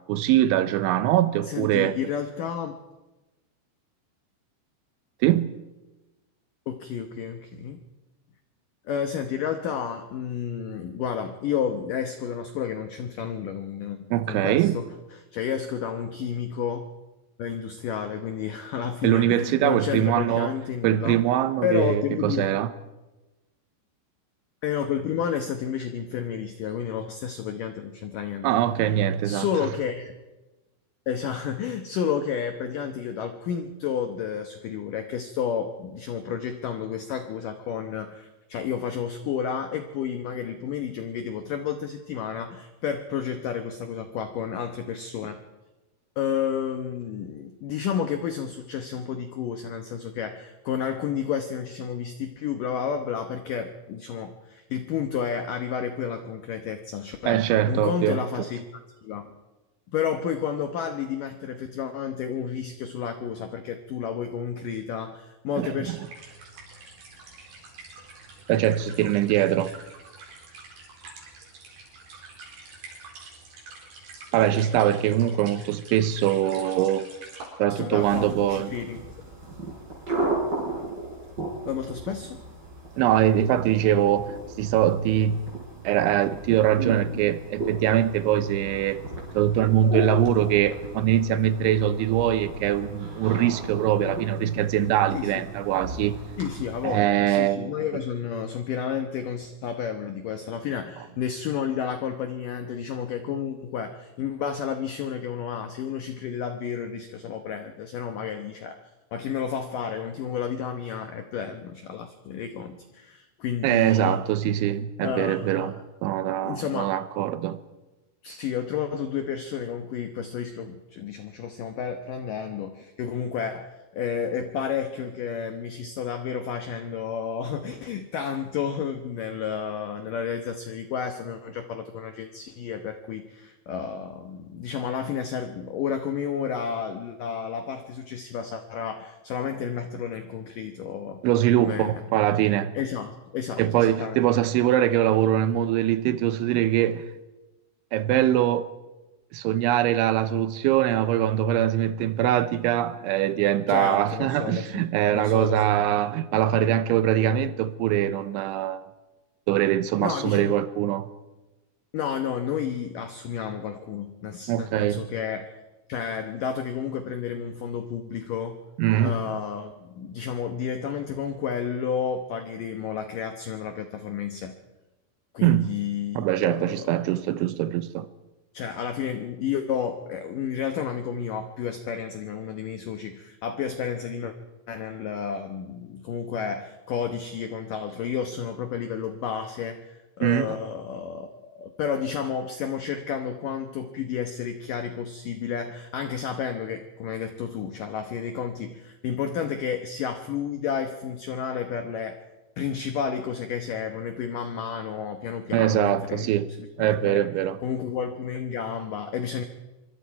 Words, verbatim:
così dal giorno alla notte Senti, in oppure realtà sì? okay, okay, okay. Ehm, senti, in realtà, mhmm, guarda, io esco da una scuola che non c'entra nulla con con Okay. questo. Cioè, io esco da un chimico da industriale, quindi alla E fine l'università non quel c'entra primo anno praticamente quel nulla, primo anno però che che devo dire cos'era? eh no, quel primo anno è stato invece di infermieristica, quindi lo stesso praticamente non c'entra niente. Ah, okay, niente, esatto. Solo che esa solo che praticamente io dal quinto d superiore che sto, diciamo, progettando questa cosa con cioè io facevo scuola e poi magari il pomeriggio mi vedevo tre volte a settimana per progettare questa cosa qua con altre persone. Uhm, diciamo che poi son successe un po' di cose, nel senso che con alcuni di questi non ci siamo visti più, bla bla bla bla, perché diciamo il punto è arrivare poi alla concretezza, Eh cioè un certo, conto è la ovvio. fase ideativa, però poi quando parli di mettere effettivamente un rischio sulla cosa perché tu la vuoi concreta, molte pers Eh certo, si tirano indietro. Vabbè, ci sta perché comunque molto spesso, soprattutto quando aspetta, ci poi ripeti? Poi molto spesso? no, e infatti dicevo, ti stavo- ti- era- eh, ti do ragione perché effettivamente poi se, soprattutto nel mondo del lavoro, che quando inizi a mettere i soldi tuoi e che è un, un rischio proprio, alla fine un rischio aziendale Sì, sì. diventa quasi, Sì, sì, ha voglia. Sì, sì, ma io eh, sono son pienamente consapevole di questo. Alla fine nessuno gli dà la colpa di niente. Diciamo che comunque, in base alla visione che uno ha, se uno ci crede davvero il rischio se lo prende, se no magari dice, ma chi me lo fa fare? Continuo con la vita mia e pleno, cioè alla fine dei conti. eh, esatto, Quindi, sì, sì, è vero, è eh, vero, sono da- sono insomma, d'accordo. sì, ho trovato due persone con cui questo rischio, cioè, diciamo, ce lo stiamo pe- prendendo. Io comunque eh, è parecchio che mi ci sto davvero facendo tanto nel- nella realizzazione di questo. Abbiamo già parlato con agenzie, per cui eh, diciamo alla fine serve, ora come ora la, la parte successiva sarà solamente il metterlo nel Lo concreto sviluppo, poi come... alla fine. Esatto, E esatto, poi ti posso esattamente. assicurare che io lavoro nel mondo dell'I T, ti posso dire che è bello sognare la, la soluzione, ma poi quando poi la si mette in pratica eh, diventa Certo, lo so, lo so, è lo una so, lo so. cosa, ma la farete anche voi praticamente oppure non eh, dovrete insomma No, assumere dice, qualcuno? no, no, noi assumiamo qualcuno, nel Ok. senso che, cioè, dato che comunque prenderemo un fondo pubblico, Mm. eh, diciamo direttamente con quello pagheremo la creazione della piattaforma in sé. Mm. Vabbè, Quindi, certo, ci sta, eh, giusto, giusto, giusto. cioè, alla fine io ho, eh, in realtà un amico mio ha più esperienza di me, uno dei miei soci ha più esperienza di me nel ehm, comunque codici e quant'altro. Io sono proprio a livello base, Mm. eh, però diciamo stiamo cercando quanto più di essere chiari possibile, anche sapendo che, come hai detto tu, cioè alla fine dei conti l'importante è che sia fluida e funzionale per le principali cose che servono e poi man mano, piano piano, Esatto, mettere in sì, è vero, è sviluppo vero. comunque qualcuno in gamba e bisogna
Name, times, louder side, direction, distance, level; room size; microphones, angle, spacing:
voice 1, 0.1-2.0 5.2-5.6 14.1-14.8 19.0-20.5 20.8-22.7 28.4-29.5 57.2-58.2 65.6-66.0 68.5-69.7 74.3-77.1 77.6-78.7 83.0-84.3 84.6-85.4 85.8-89.0 89.3-96.2 96.8-97.7 113.6-115.7 116.0-117.6 141.2-142.7 143.6-147.0 147.9-148.7 149.3-158.8 159.5-161.1 164.5-165.0 168.8-169.2 175.4-175.8 176.2-178.1 190.2-190.5 205.5-206.5 206.8-207.6, right 12 dB, 80° right, 3.2 m, -23 dB
voice 2, 1.4-2.7 6.7-7.8 8.9-14.9 15.1-16.9 17.4-21.2 21.6-22.6 24.6-28.6 29.2-30.2 31.1-45.4 46.2-58.7 59.0-59.4 59.9-66.0 77.7-79.0 81.7-82.4 95.1-95.5 96.4-108.8 109.1-114.2 115.0-115.8 116.4-116.9 118.2-141.2 141.6-141.9 142.7-144.2 153.7-154.9 155.1-155.6 160.0-160.6 161.9-165.5 165.9-168.6 169.0-174.5 175.3-176.9 178.5-184.3 184.7-202.2 202.6-206.5 206.8-207.2 207.6-209.4, left 8 dB, 90° left, 1.8 m, -31 dB
sound 1, 65.9-77.5, right 3 dB, 60° right, 6.2 m, -46 dB
sound 2, 77.9-97.2, right 2 dB, 20° right, 5.4 m, -35 dB
25.5 x 24.0 x 4.7 m
omnidirectional pair, 5.5 m